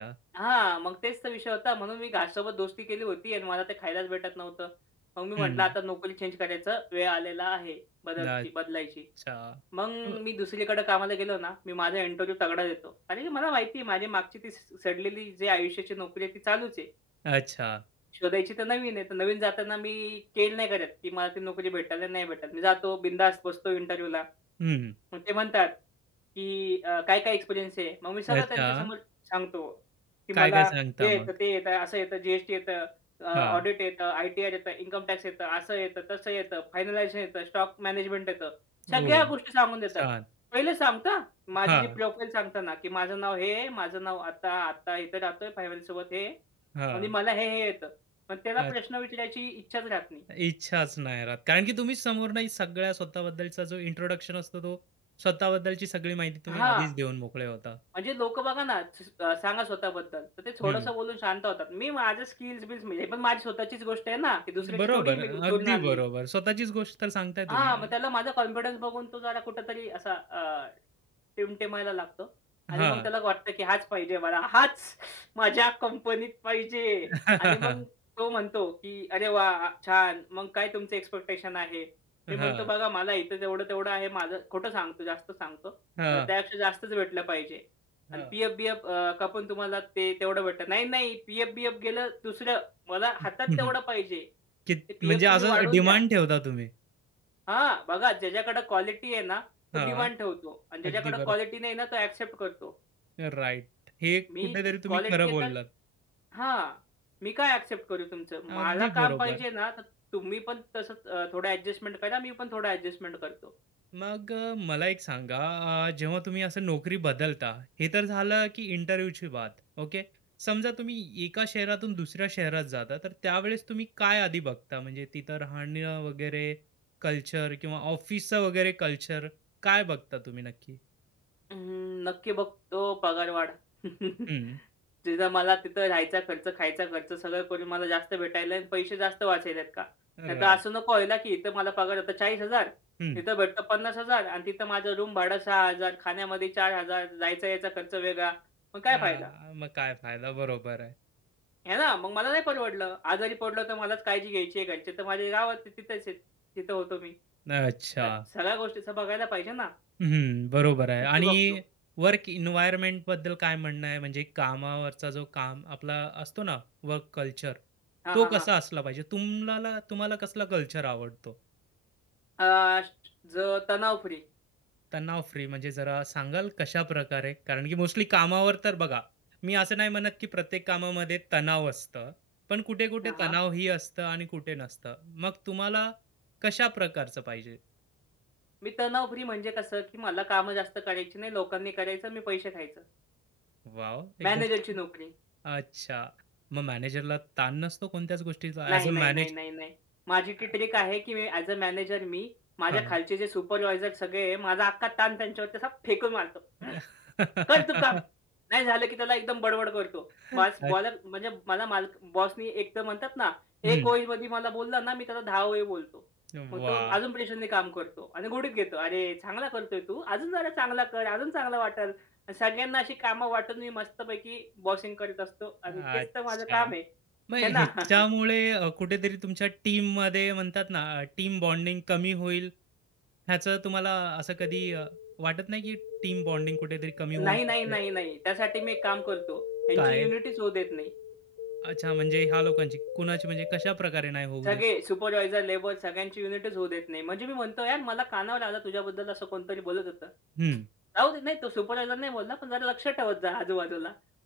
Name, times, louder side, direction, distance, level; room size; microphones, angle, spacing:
voice 1, 0.3-4.7 5.2-9.0 9.7-12.8 13.1-16.9 18.2-24.2 25.3-25.7 26.4-29.0 29.3-29.7 30.3-30.7 31.0-32.9 33.2-38.5 38.9-40.0 40.5-46.3 46.9-47.9 48.3-50.2 56.5-56.9 57.9-66.0 67.5-70.7 71.4-72.3 72.7-77.1 77.4-77.8 78.2-81.9 82.3-85.7 86.1-87.6 88.1-92.6 92.9-94.3 95.0-96.0 97.5-99.4 99.7-102.7 104.3-104.6 104.9-105.5 106.3-106.8 107.2-109.7 110.1-113.3 131.5-132.5 132.7-133.6 133.8-134.3 135.0-139.8 140.3-142.7 143.1-148.3 148.7-149.3 151.6-155.6 155.9-156.1 156.6-157.1 158.3-159.7 161.2-161.3 168.0-168.4 172.4-172.9 173.2-174.2 183.0-183.4 188.6-192.7 194.2-195.1 198.7-199.7 200.1-202.3 202.6-206.3 206.6-206.8 207.5-208.0 208.5-210.0 210.3-213.3 213.6-215.9 216.5-221.9 222.3-226.8 227.4-227.9 237.2-239.4 239.7-240.9 244.4-250.1 250.9-253.9, left 2 dB, 10° left, 2.3 m, -30 dB
voice 2, 9.3-9.6 10.0-10.2 17.2-17.8 24.6-24.9 28.3-28.9 30.3-31.3 33.3-33.6 38.9-39.2 40.0-40.2 41.7-41.9 46.7-47.1 48.6-48.7 50.3-54.8 55.2-57.8 60.6-60.9 64.6-67.7 72.7-73.1 77.1-77.8 82.3-82.7 86.0-86.3 88.1-88.3 93.5-93.7 94.7-96.7 99.7-100.1 100.8-101.3 103.2-103.6 104.0-105.6 108.5-109.4 113.9-119.5 119.8-120.0 120.4-126.6 127.0-129.3 129.6-130.8 134.3-134.6 140.2-140.5 143.0-143.2 148.9-150.9 157.5-158.2 160.0-161.6 162.0-167.6 168.1-171.3 174.9-179.0 179.4-182.1 182.5-185.9 186.4-187.6 193.7-194.4 195.4-196.1 196.5-199.3 202.7-202.9 206.7-207.5 207.7-208.0 210.3-210.7 213.6-213.9 216.3-217.0 225.7-226.0 226.5-226.7 227.3-232.5 233.3-234.9 235.2-237.4 237.7-237.8 239.8-240.1 241.6-244.6 250.4-250.7, right 7 dB, 35° right, 0.6 m, -30 dB
sound 1, 234.4-235.1 235.6-243.7, left 9 dB, 75° left, 1.1 m, -32 dB
12.0 x 4.2 x 3.2 m
cardioid pair, 90°, 30 cm